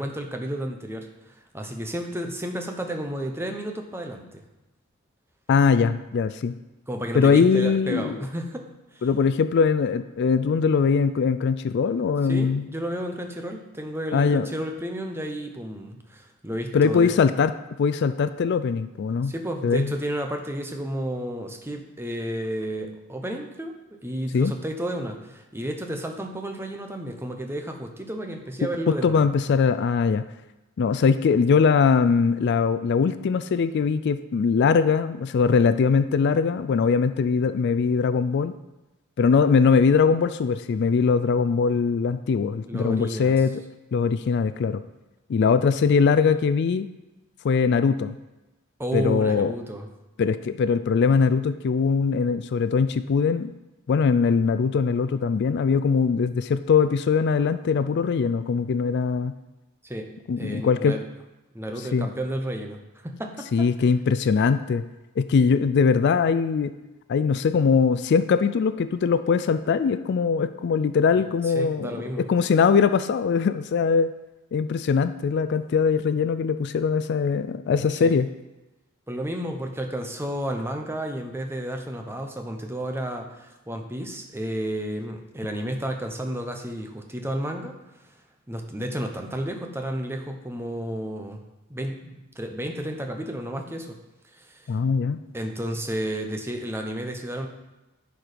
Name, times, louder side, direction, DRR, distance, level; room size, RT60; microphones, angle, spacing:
voice 1, 0.0-4.4 6.9-8.7 8.9-9.1 12.3-17.2 19.2-29.3 42.7-43.3 48.8-49.9 59.8-60.1 60.4-61.0 61.5-63.5 71.2-72.3 78.0-78.2 79.1-87.7 88.5-91.4 91.7-94.0 94.3-94.7 95.3-97.5, right 1 dB, 10° right, 4 dB, 0.8 m, -32 dB
voice 2, 5.5-6.5 7.1-8.2 9.0-12.7 14.1-14.5 16.7-17.5 17.8-19.3 19.6-19.9 24.3-24.5 28.6-30.2 30.8-38.5 39.2-43.6 43.9-44.8 45.3-46.9 47.4-48.2 48.9-49.5 50.2-53.5 53.9-59.3 60.3-61.0 61.9-62.1 63.5-64.8 65.2-66.7 67.1-74.1 74.5-78.3 94.7-95.2, left 5 dB, 50° left, 12 dB, 0.3 m, -21 dB
10.5 x 4.6 x 5.0 m, 1.0 s
head